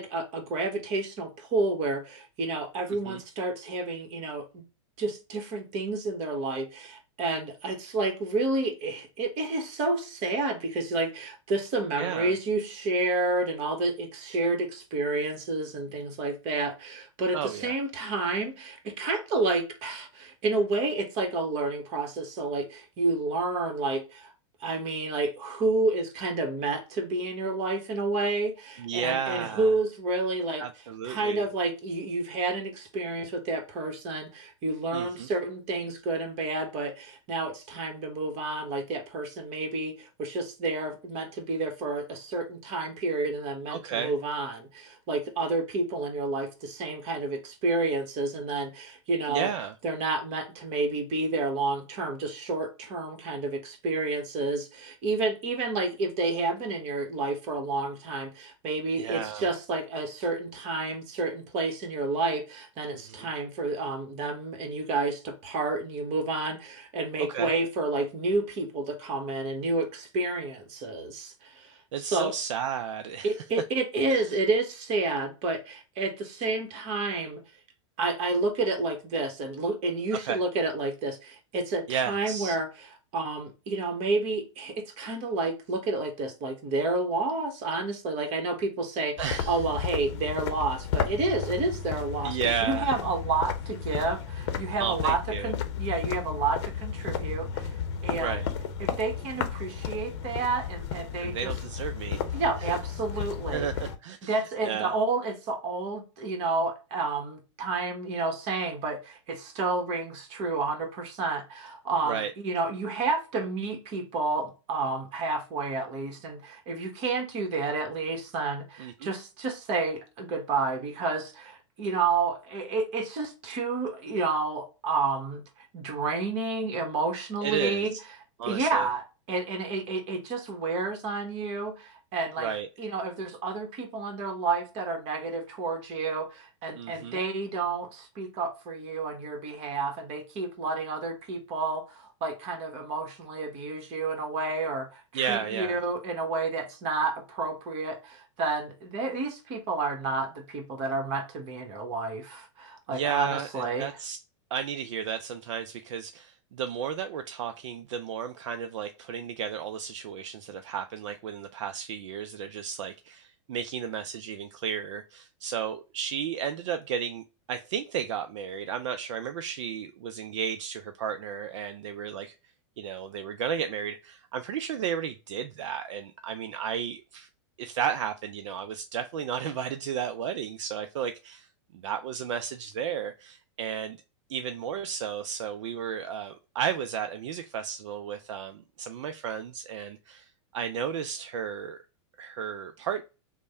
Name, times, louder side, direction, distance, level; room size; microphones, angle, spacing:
voice 1, 0.0-4.6 5.0-24.3 24.6-30.6 31.0-49.5 49.8-72.3 73.2-77.4 78.0-82.9 83.1-89.2 89.5-92.4 92.7-97.7 98.0-98.4 98.8-101.5 102.1-103.7 104.2-125.4 125.7-127.9 128.5-132.5 132.8-154.0, right 3 dB, 40° right, 1.2 m, -30 dB
voice 2, 12.0-12.3 17.3-17.7 28.8-29.7 30.6-31.5 34.9-35.3 43.7-44.1 49.3-49.7 59.0-59.5 63.1-63.2 67.2-67.5 71.9-73.3 74.1-74.4 80.2-80.4 81.9-82.5 89.2-89.6 92.2-92.9 94.8-95.5 98.2-98.4 101.2-102.7 103.5-104.3 104.6-104.9 112.0-112.3 118.8-119.1 127.4-128.0 128.4-128.9 132.4-132.7 136.7-137.2 145.1-145.8 152.9-154.2 154.5-172.4 172.8-177.3 177.6-181.5 181.7-184.0 184.3-190.3 190.5-191.8 192.2-193.0, right 8 dB, 70° right, 0.4 m, -33 dB
sound 1, 89.2-104.0, left 7 dB, 60° left, 0.7 m, -33 dB
3.2 x 2.1 x 4.1 m
hypercardioid pair, 115°, 16 cm